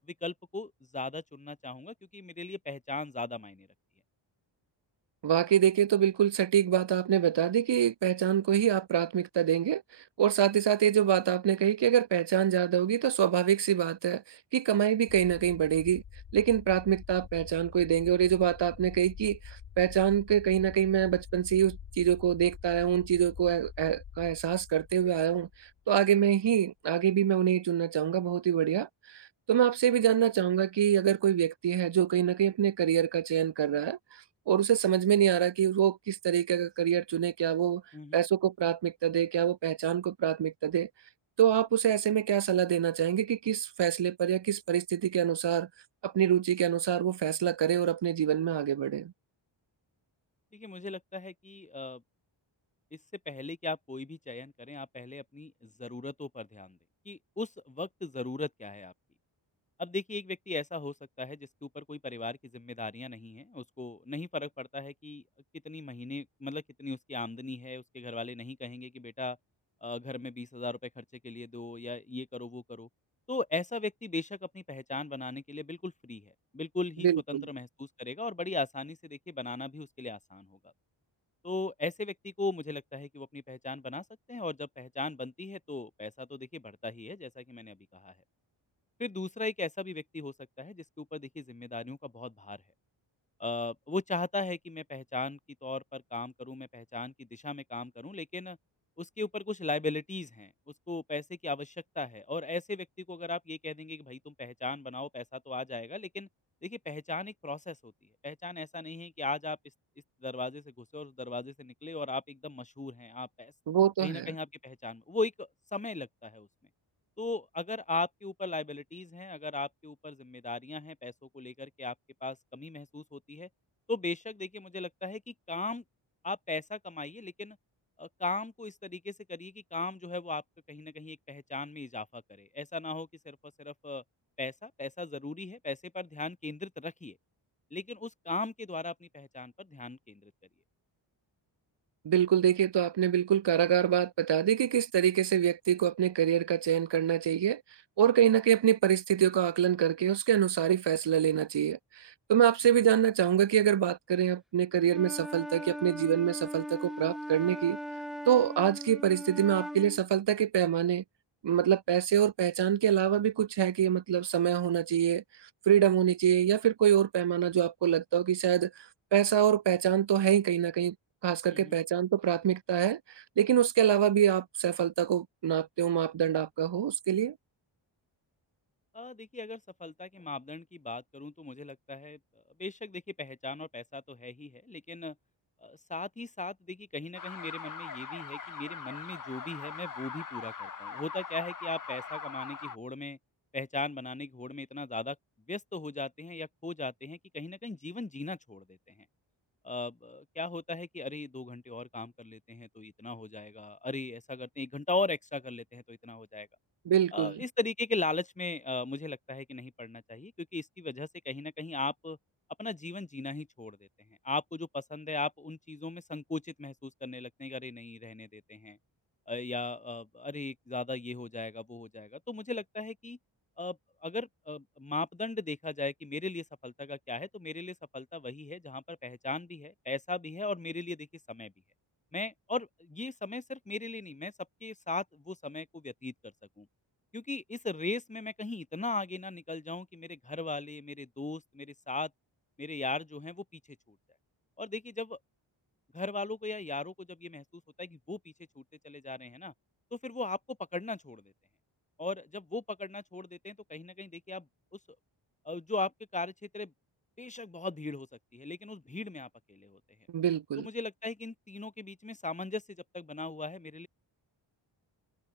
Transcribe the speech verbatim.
विकल्प को ज़्यादा चुनना चाहूँगा क्योंकि मेरे लिए पहचान ज़्यादा मायने रखती है। वाक़ई देखिए, तो बिल्कुल सटीक बात आपने बता दी कि पहचान को ही आप प्राथमिकता देंगे और साथ ही साथ ये जो बात आपने कही कि अगर पहचान ज़्यादा होगी तो स्वाभाविक-सी बात है कि कमाई भी कहीं न कहीं बढ़ेगी। लेकिन प्राथमिकता आप पहचान को ही देंगे और ये जो बात आपने कही कि पहचान के कहीं न कहीं मैं बचपन से ही उस चीज़ों को देखता आया हूँ, उन चीज़ों को ए ए का एहसास करते हुए आया हूँ, तो आगे मैं ही आगे भी मैं उन्हें ही चुनना चाहूँगा। बहुत ही बढ़िया। तो मैं आपसे ये भी जानना चाहूँगा कि अगर कोई व्यक्ति है जो कहीं न कहीं अपने करियर का चयन कर रहा है और उसे समझ में नहीं आ रहा कि वो किस तरीके का करियर चुने, क्या वो हुँ, हुँ। पैसों को प्राथमिकता दे, क्या वो पहचान को प्राथमिकता दे? तो आप उसे ऐसे में क्या सलाह देना चाहेंगे कि किस फैसले पर या किस परिस्थिति के अनुसार, अपनी रुचि के अनुसार वो फैसला करे और अपने जीवन में आगे बढ़े? देखिए, मुझे लगता है कि अ, इससे पहले कि आप कोई भी चयन करें, आप पहले अपनी ज़रूरतों पर ध्यान दें कि उस वक़्त ज़रूरत क्या है आपकी। अब देखिए, एक व्यक्ति ऐसा हो सकता है जिसके ऊपर कोई परिवार की ज़िम्मेदारियाँ नहीं हैं, उसको नहीं फ़र्क पड़ता है कि कितनी महीने मतलब कितनी उसकी आमदनी है, उसके घरवाले नहीं कहेंगे कि बेटा अ, घर में बीस हज़ार रुपए खर्चे के लिए दो या ये करो, वो करो। तो ऐसा व्यक्ति बेशक अपनी पहचान बनाने के लिए बिल्कुल फ्री है, बिल्कुल ही बिल्कुल। स्वतंत्र महसूस करेगा और बड़ी आसानी से देखिए बनाना भी उसके लिए आसान होगा। तो ऐसे व्यक्ति को मुझे लगता है कि वो अपनी पहचान बना सकते हैं और जब पहचान बनती है तो पैसा तो देखिए बढ़ता ही है, जैसा कि मैंने अभी कहा है। फिर दूसरा एक ऐसा भी व्यक्ति हो सकता है जिसके ऊपर देखिए ज़िम्मेदारियों का बहुत भार है। अ, वो चाहता है कि मैं पहचान के तौर पर काम करूँ, मैं पहचान की दिशा में काम करूँ, लेकिन उसके ऊपर कुछ लायबिलिटीज़ हैं, उसको पैसे की आवश्यकता है और ऐसे व्यक्ति को अगर आप ये कह देंगे कि भई तुम पहचान बनाओ, पैसा तो आ जाएगा, लेकिन देखिए पहचान एक प्रोसेस होती है। पहचान ऐसा नहीं है कि आज आप इस इस दरवाज़े से घुसे और उस दरवाज़े से निकले और आप एकदम मशहूर हैं, आप पैस वो तो कहीं न है। कहीं आपकी पहचान वो एक समय लगता है उसमें। तो अगर आपके ऊपर लायबिलिटीज़ हैं, अगर आपके ऊपर ज़िम्मेदारियाँ हैं, पैसों को लेकर के आपके पास कमी महसूस होती है, तो बेशक देखिए मुझे लगता है कि काम आप पैसा कमाइए लेकिन अ, काम को इस तरीके से करिए कि काम जो है वो आपका कहीं न कहीं एक पहचान में इज़ाफ़ा करे। ऐसा ना हो कि सिर्फ़ और सिर्फ़ पैसा, पैसा ज़रूरी है, पैसे पर ध्यान केंद्रित रखिए, लेकिन उस काम के द्वारा अपनी पहचान पर ध्यान केंद्रित करिए। बिल्कुल, देखिए तो आपने बिल्कुल कारागार बात बता दी कि किस तरीके से व्यक्ति को अपने करियर का चयन करना चाहिए और कहीं न कहीं अपनी परिस्थितियों का आकलन करके उसके अनुसार ही फैसला लेना चाहिए। तो मैं आपसे भी जानना चाहूँगा कि अगर बात करें अपने करियर में सफलता की, अपने जीवन में सफलता को प्राप्त करने की, तो आज की परिस्थिति में आपके लिए सफलता के पैमाने मतलब पैसे और पहचान के अलावा भी कुछ है कि मतलब समय होना चाहिए, फ्रीडम होनी चाहिए या फिर कोई और पैमाना जो आपको लगता हो कि शायद पैसा और पहचान तो है ही कहीं न कहीं, खास हुँ, करके हुँ। पहचान तो प्राथमिकता है, लेकिन उसके अलावा भी आप सफलता को नापते हो, मापदंड आपका हो उसके लिए? अ, देखिए अगर सफलता के मापदंड की बात करूँ तो मुझे लगता है अ, बेशक देखिए पहचान और पैसा तो है ही है लेकिन अ, साथ ही साथ देखिए कहीं न कहीं मेरे मन में ये भी है कि मेरे मन में जो भी है मैं वो भी पूरा कर पाऊँ। होता क्या है कि आप पैसा कमाने की होड़ में, पहचान बनाने की होड़ में इतना ज़्यादा व्यस्त हो जाते हैं या खो जाते हैं कि कहीं न कहीं जीवन जीना छोड़ देते हैं। अब क्या होता है कि अरे दो घंटे और काम कर लेते हैं तो इतना हो जाएगा, अरे ऐसा करते हैं एक घंटा और एक्स्ट्रा कर लेते हैं तो इतना हो जाएगा। अ, बिल्कुल। इस तरीके के लालच में अ, मुझे लगता है कि नहीं पड़ना चाहिए क्योंकि इसकी वजह से कहीं न कहीं आप अपना जीवन जीना ही छोड़ देते हैं। आपको जो पसंद है आप उन चीज़ों में संकोचित महसूस करने लगते हैं कि अरे नहीं रहने देते हैं अ, या अ, अरे ज़्यादा ये हो जाएगा, वो हो जाएगा। तो मुझे लगता है कि अ, अगर अ, मापदंड देखा जाए कि मेरे लिए सफलता का क्या है, तो मेरे लिए सफलता वही है जहाँ पर पहचान भी है, पैसा भी है और मेरे लिए देखिए समय भी है। मैं और ये समय सिर्फ़ मेरे लिए नहीं, मैं सबके साथ वो समय को व्यतीत कर सकूँ। क्योंकि इस रेस में मैं कहीं इतना आगे ना निकल जाऊँ कि मेरे घर वाले, मेरे दोस्त, मेरे साथ, मेरे यार जो हैं वो पीछे छूट जाएँ। और देखिए जब घर वालों को या यारों को जब ये महसूस होता है कि वो पीछे छूटते चले जा रहे हैं ना, तो फिर वो आपको पकड़ना छोड़ देते हैं। और जब वो पकड़ना छोड़ देते हैं तो कहीं न कहीं देखिए आप उस अ, जो आपके कार्यक्षेत्र है, बेशक बहुत भीड़ हो सकती है, लेकिन उस भीड़ में आप अकेले होते हैं। तो बिल्कुल। मुझे लगता है कि इन तीनों के बीच में सामंजस्य जब तक बना हुआ है मेरे लिए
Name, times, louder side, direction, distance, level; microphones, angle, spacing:
voice 1, 0.2-3.7 37.9-38.2 50.5-52.0 52.9-53.0 53.3-56.8 57.0-58.9 59.8-65.2 65.6-69.4 69.8-72.9 73.3-80.6 81.4-88.1 89.0-92.6 93.4-98.6 99.0-100.5 100.9-106.3 106.6-107.9 108.2-109.6 110.2-113.5 114.0-116.5 117.2-121.9 122.2-123.5 123.9-125.8 126.2-127.6 128.0-130.4 130.7-134.0 134.4-137.2 137.7-140.3 171.5-171.8 178.9-182.2 182.6-185.1 185.6-193.2 193.5-195.2 195.5-198.6 199.6-206.5 207.1-212.2 212.6-213.8 214.2-218.8 219.3-223.2 223.6-223.8 224.0-231.5 232.1-234.3 234.6-236.1 236.6-236.7 237.1-242.1 242.6-243.6 244.6-245.2 245.9-247.4 247.8-249.5 249.9-250.4 250.7-251.2 252.0-254.4 255.4-256.7 257.2-258.1 258.3-259.8 260.6-262.6 262.9-263.9, left 3 dB, 15° left, 1.1 m, -38 dB
voice 2, 5.2-9.8 10.2-14.2 14.5-16.0 16.3-25.5 25.9-34.0 34.5-37.8 38.1-40.9 41.4-45.7 46.0-49.1 77.0-77.5 113.7-114.3 142.0-147.6 148.0-157.8 158.3-161.0 161.4-165.2 165.7-168.7 169.1-170.9 171.2-173.0 173.4-177.3 206.9-207.4 260.1-260.7, right 10 dB, 60° right, 0.8 m, -25 dB
sound 1, 15.1-26.6, left 8 dB, 85° left, 3.6 m, -47 dB
Wind instrument woodwind instrument, 154.9-160.0, equal, ahead, 0.7 m, -39 dB
sound 2, 187.1-192.8, left 6 dB, 40° left, 1.2 m, -41 dB
wide cardioid pair, 95°, 48 cm